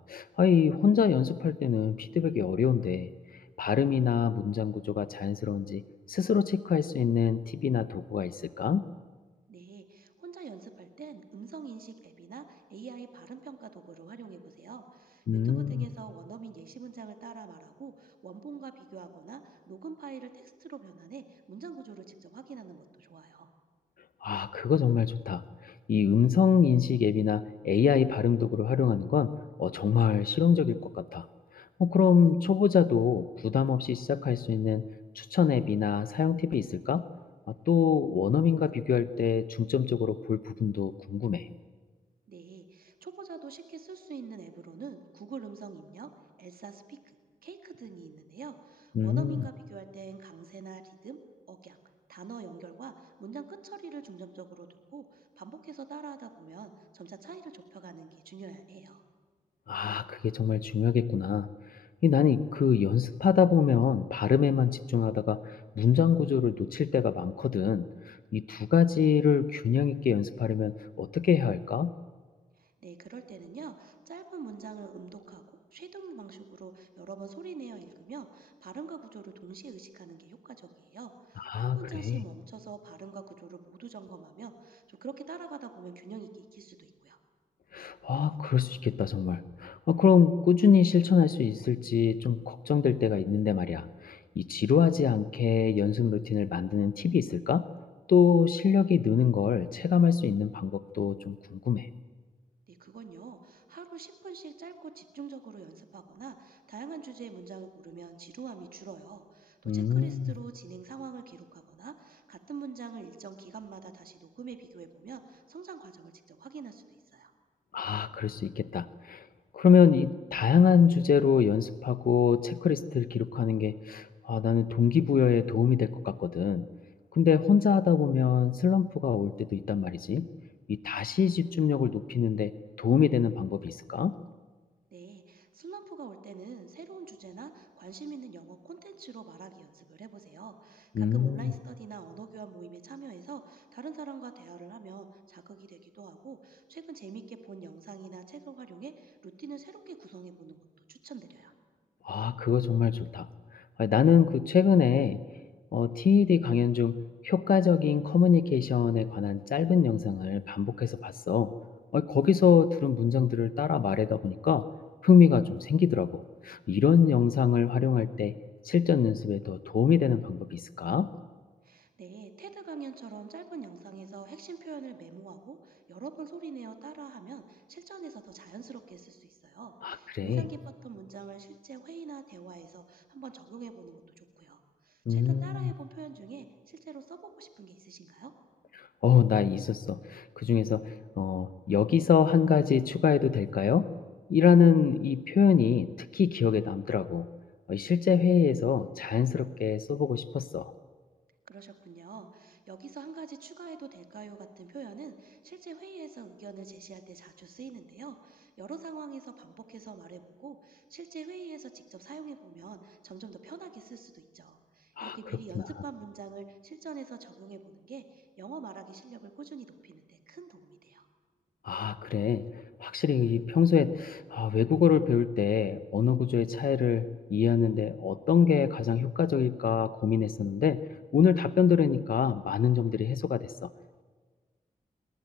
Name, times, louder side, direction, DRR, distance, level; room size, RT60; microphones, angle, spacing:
voice 1, 0.1-5.8 6.1-8.9 15.3-15.9 24.2-31.3 31.5-34.9 35.1-37.1 37.5-41.5 48.9-49.4 59.7-71.9 81.4-82.2 87.7-97.7 98.1-101.9 109.7-110.3 117.7-119.3 119.5-126.7 127.1-130.3 130.7-134.1 141.0-141.5 152.0-155.2 155.7-161.5 161.9-164.7 165.0-168.4 168.6-171.1 179.8-180.5 185.1-185.7 188.8-193.9 194.3-197.3 197.7-200.7 215.0-215.2 215.5-215.6 221.6-230.8 231.1-233.7, left 7 dB, 80° left, 15 dB, 0.7 m, -25 dB
voice 2, 9.5-23.5 42.3-46.1 46.4-51.2 51.5-51.8 52.1-59.0 72.6-75.4 75.7-87.2 102.7-117.3 134.9-150.6 150.9-151.5 171.6-188.3 201.5-221.1, right 5 dB, 90° right, 7 dB, 2.0 m, -45 dB
27.0 x 21.0 x 9.1 m, 1.4 s
wide cardioid pair, 95°, 15 cm